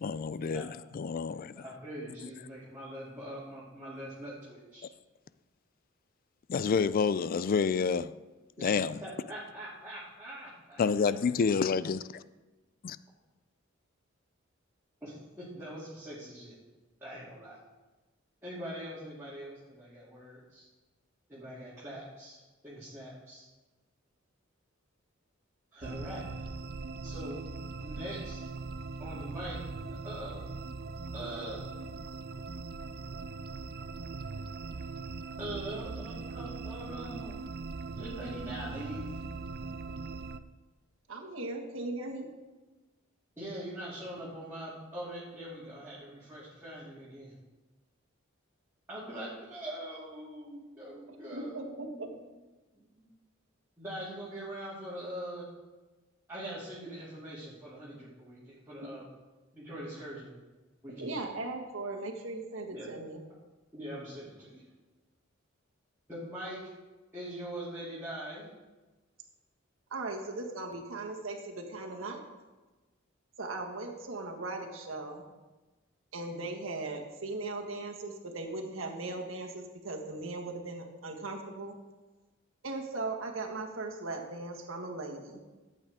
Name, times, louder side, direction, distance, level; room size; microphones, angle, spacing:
voice 1, 0.0-1.6 6.5-8.1 8.6-9.0 10.8-12.0 12.8-13.0, left 5 dB, 45° left, 0.4 m, -28 dB
voice 2, 1.6-4.9 8.6-8.7 9.0-11.2 15.0-16.6 17.0-17.6 18.4-20.6 21.3-23.5 25.7-26.5 27.0-28.4 29.0-29.6 30.0-30.4 31.1-31.6 35.4-37.4 37.9-39.2 43.4-47.3 48.9-52.3 52.7-53.0 53.8-55.5 56.3-59.0 59.5-60.4 60.8-61.2 62.7-62.9 63.7-64.6 66.1-66.6 67.1-68.5, right 1 dB, 10° right, 2.5 m, -43 dB
sound 1, 25.8-40.4, right 3 dB, 50° right, 0.5 m, -40 dB
voice 3, 41.1-42.3 51.3-52.1 58.8-58.9 61.0-63.2 69.9-72.2 73.4-75.2 76.1-81.7 82.6-85.4, right 2 dB, 75° right, 1.6 m, -38 dB
14.0 x 8.4 x 3.5 m
head